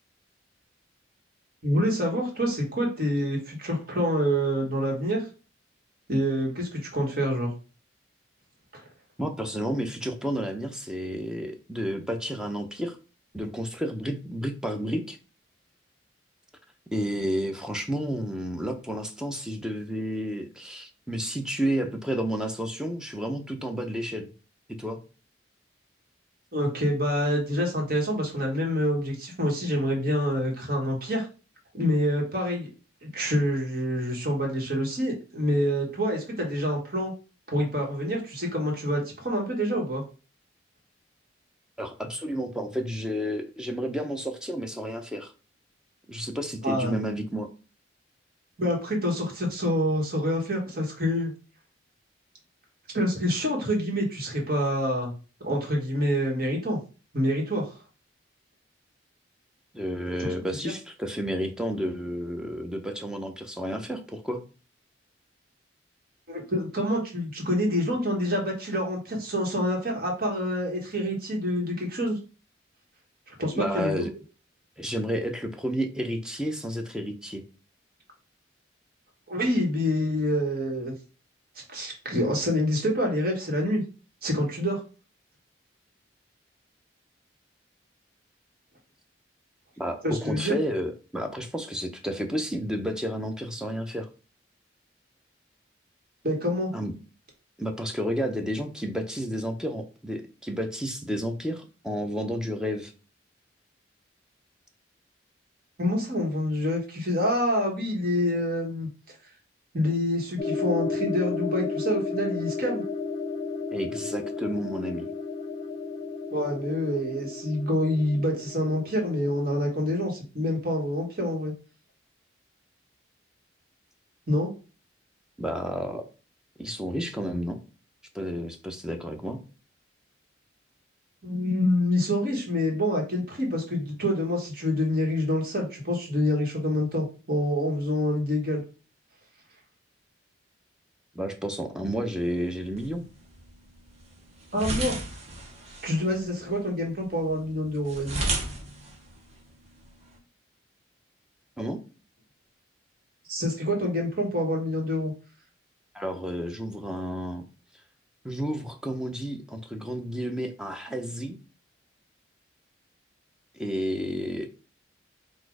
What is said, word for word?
Je voulais savoir, toi, c'est quoi tes futurs plans euh, dans l'avenir et euh, qu'est-ce que tu comptes faire, genre? Moi, personnellement, mes futurs plans dans l'avenir, c'est de bâtir un empire, de le construire brique, brique par brique. Et franchement, là, pour l'instant, si je devais me situer à peu près dans mon ascension, je suis vraiment tout en bas de l'échelle. Et toi? Ok, bah déjà c'est intéressant parce qu'on a le même euh, objectif. Moi aussi j'aimerais bien euh, créer un empire. Mais euh, pareil, je, je- je suis en bas de l'échelle aussi. Mais euh, toi, est-ce que tu as déjà un plan pour y parvenir? Tu sais comment tu vas t'y prendre un peu déjà ou pas? Alors, absolument pas. En fait, j'ai- j'aimerais bien m'en sortir, mais sans rien faire. Je sais pas si tu es du même Ah, avis que moi. mais après, t'en sortir sans, sans rien faire, ça serait, ça serait chiant, entre guillemets. Tu serais pas, entre guillemets, euh, méritant, méritoire. Tu vois ce Euh, que bah je veux si, dire? c'est tout à fait méritant de, de bâtir mon empire sans rien faire. Pourquoi? Que- Comment tu, tu connais des gens qui ont déjà bâti leur empire sans, sans rien faire, à part euh, être héritier de, de quelque chose? Je pense pas qu'il y en ait Bah, beaucoup. j'aimerais être le premier héritier sans être héritier. Oui, mais euh, ça n'existe pas. Les rêves, c'est la nuit. C'est quand tu dors. Bah, Tu vois au ce que je compte veux dire? fait, euh, bah, après, je pense que c'est tout à fait possible de bâtir un empire sans rien faire. Ben comment? Hein, bah, parce que regarde, il y a des gens qui bâtissent des empires en, des- qui bâtissent des empires en vendant du rêve. Comment ça, on vend du rêve qui fait... Ah oui, les, euh, les, ceux qui font un trader Dubaï, tout ça, au final, ils scamment. Exactement, mon ami. Ouais, mais eux, et c'est quand ils bâtissent un empire, mais en arnaquant des gens, c'est même pas un vrai empire en vrai. Non? Bah, ils sont riches quand même, non? Je sais pas, je sais pas si t'es d'accord avec moi. Hmm, ils sont riches, mais bon, à quel prix? Parce que toi, demain, si tu veux devenir riche dans le sable, tu penses que tu deviens riche en combien de temps? En, en faisant l'illégal. Bah, je pense en un mois, j'ai, j'ai les millions. Un mois! Tu te vas-y, ça serait quoi ton game plan pour avoir un million d'euros? Vas-y. Comment? Ça serait quoi ton game plan pour avoir le million d'euros? Alors, euh, j'ouvre un, j'ouvre, comme on dit, entre grandes guillemets, un hazy. Et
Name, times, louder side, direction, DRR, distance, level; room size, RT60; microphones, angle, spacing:
voice 1, 1.6-5.2 6.1-7.5 8.7-8.8 26.5-31.2 31.7-32.7 33.0-37.1 37.5-40.0 46.6-46.9 48.6-51.3 52.9-55.1 55.4-56.8 57.1-57.7 60.6-60.7 66.3-72.1 73.3-73.9 79.3-80.9 81.7-83.8 84.2-84.8 90.0-90.5 96.2-96.7 105.8-108.9 109.7-112.8 116.3-121.5 124.3-124.5 131.2-138.6 144.5-145.0 145.8-148.2 153.3-155.1, equal, 50° right, 0 dB, 1.5 m, -27 dB
voice 2, 9.2-13.0 13.3-15.2 16.9-24.3 24.8-25.0 41.8-45.3 46.1-47.5 59.7-64.4 73.5-74.1 74.8-77.4 89.8-94.1 96.7-96.9 97.6-102.9 113.7-115.1 125.4-126.0 126.6-127.6 128.1-129.4 141.1-143.0 151.6-151.8 155.9-157.4 158.2-161.4 163.5-164.5, equal, 5° right, 5 dB, 0.5 m, -31 dB
sound 1, 110.4-119.9, left 4 dB, 35° left, 0.6 m, -33 dB
sound 2, 142.1-150.2, right 2 dB, 35° right, 0.8 m, -36 dB
4.1 x 2.5 x 4.7 m, 0.34 s
head